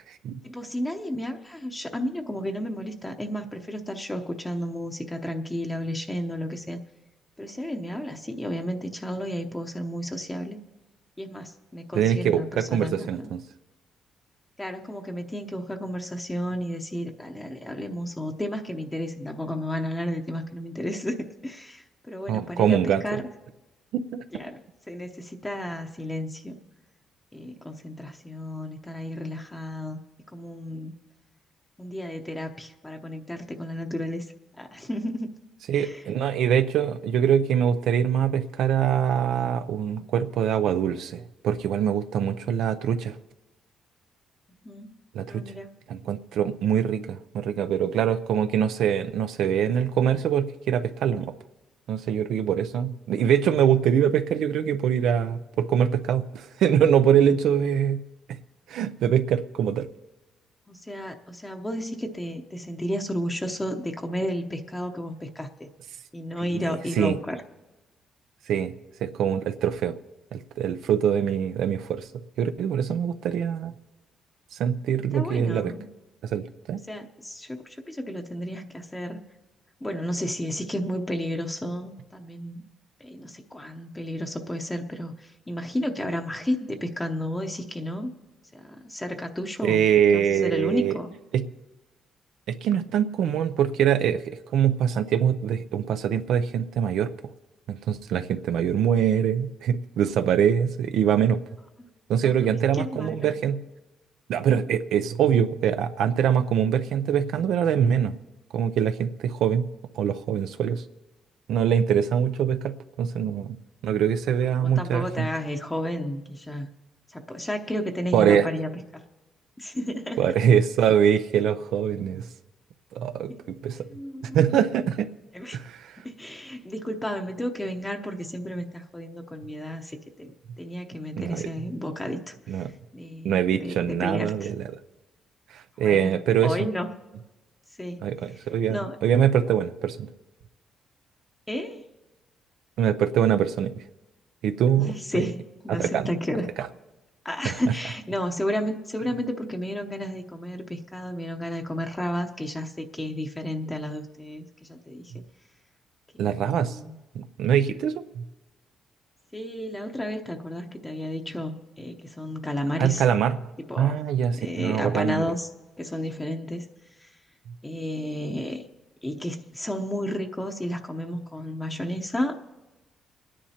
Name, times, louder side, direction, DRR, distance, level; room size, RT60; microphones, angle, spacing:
voice 1, 0.4-6.8 7.4-10.6 11.2-13.3 14.6-23.3 24.3-24.6 24.9-26.6 27.3-30.0 30.3-30.9 31.8-35.3 35.7-36.0 44.6-45.0 45.3-45.8 60.7-65.7 66.1-67.4 75.1-75.9 76.9-79.2 79.8-82.6 83.0-88.1 88.5-89.8 90.1-91.1 102.2-103.4 114.5-116.7 117.1-119.0 119.6-120.3 123.3-123.4 123.9-124.6 125.3-125.6 126.0-134.5 135.8-136.1 136.4-136.9 137.8-138.4 138.7-139.0 141.5-141.8 144.8-146.5 147.2-155.1 156.2-157.0 159.3-163.0 163.7-164.0 164.4-165.5 165.8-166.7 167.0-167.2 167.6-168.7 169.0-172.3, equal, 15° left, 3 dB, 0.8 m, -32 dB
voice 2, 11.9-13.4 22.3-23.2 23.9-24.2 35.7-43.1 45.1-45.4 45.9-51.3 51.9-58.0 58.7-59.9 66.5-67.2 68.5-68.7 69.0-70.0 70.3-72.1 72.4-73.7 74.6-75.7 76.3-76.8 89.6-91.0 91.3-91.4 92.5-97.1 97.7-101.4 102.1-103.6 104.3-108.1 108.5-109.7 110.0-110.8 111.5-113.6 113.8-115.3 118.1-118.5 120.2-122.2 123.0-123.9 124.3-125.1 125.5-126.0 131.2-131.5 132.5-132.7 133.2-134.6 135.5-136.5 138.0-140.1 142.8-143.7 144.4-144.9 145.2-145.3 145.7-146.1 147.4-147.6 156.2-156.8 157.2-158.2 162.8-163.4 163.8-165.2, right 8 dB, 80° right, 9 dB, 0.5 m, -23 dB
27.5 x 10.0 x 2.9 m, 1.1 s
cardioid pair, 90°, 0 cm